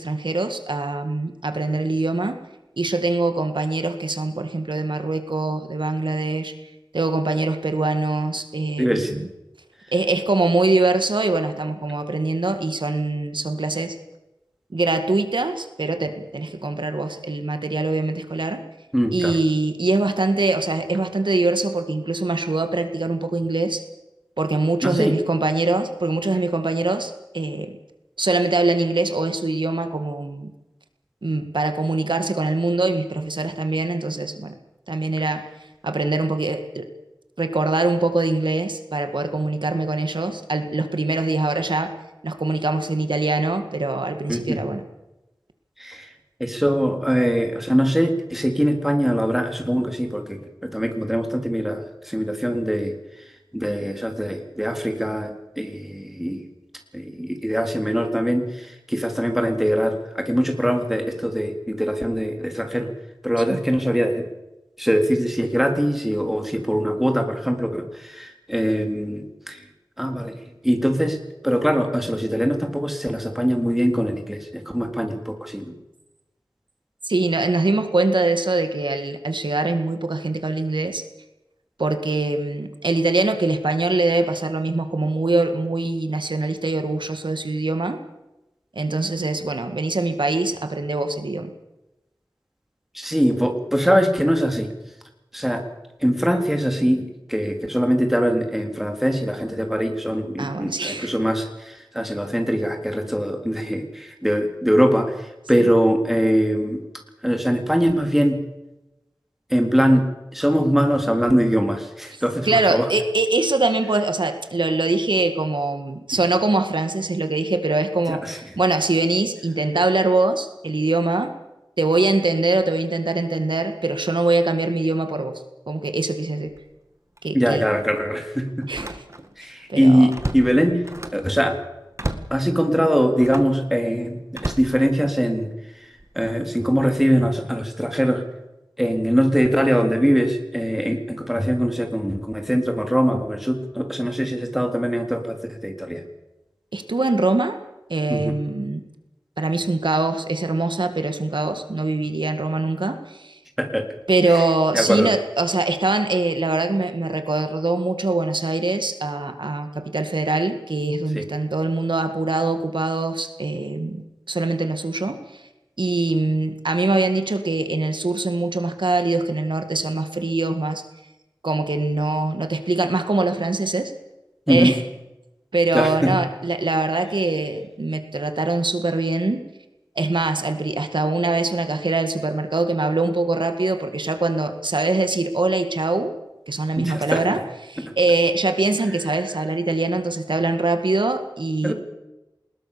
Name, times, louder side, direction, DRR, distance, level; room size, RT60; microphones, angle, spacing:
voice 1, 0.0-2.4 2.8-6.5 6.9-9.3 9.9-14.0 14.7-18.6 19.1-23.8 24.4-27.7 28.2-30.5 31.2-34.5 34.9-35.4 35.8-36.9 37.4-41.9 42.2-44.8 63.5-63.6 77.0-81.0 81.8-88.0 88.7-91.5 100.4-101.1 112.1-121.3 121.8-125.3 125.7-126.5 127.2-127.6 128.7-128.9 129.7-130.1 146.7-147.6 147.9-148.8 149.4-153.4 154.1-165.4 165.8-170.8 171.4-173.9 174.5-174.8 175.5-179.4 180.0-186.1 186.5-191.7, right 2 dB, 85° right, 8 dB, 2.1 m, -23 dB
voice 2, 8.8-9.2 18.9-19.4 24.8-25.1 44.3-44.7 45.8-46.1 46.4-52.9 53.5-56.4 56.9-62.9 63.2-64.3 64.8-69.6 70.0-70.3 70.6-75.7 92.9-94.7 95.3-95.6 96.0-106.8 107.2-108.4 109.5-110.1 110.3-112.9 116.1-116.2 118.1-118.4 127.3-128.7 129.4-130.8 131.1-131.6 132.3-135.5 135.8-135.9 136.2-138.2 138.8-146.0 148.1-148.3 153.6-153.9 154.7-155.1 161.1-161.2 174.5-174.7 175.7-176.1 186.8-187.2 187.8-187.9 191.6-191.7, equal, 5° right, 4 dB, 4.0 m, -22 dB
Slam, 126.4-126.7 127.2-127.3 128.6-129.4 129.8-131.3 131.9-132.4 133.1-133.6 134.3-135.4 136.0-136.3, right 1 dB, 40° right, 2.0 m, -32 dB
22.0 x 21.0 x 7.0 m, 0.97 s
wide cardioid pair, 55°, 8 cm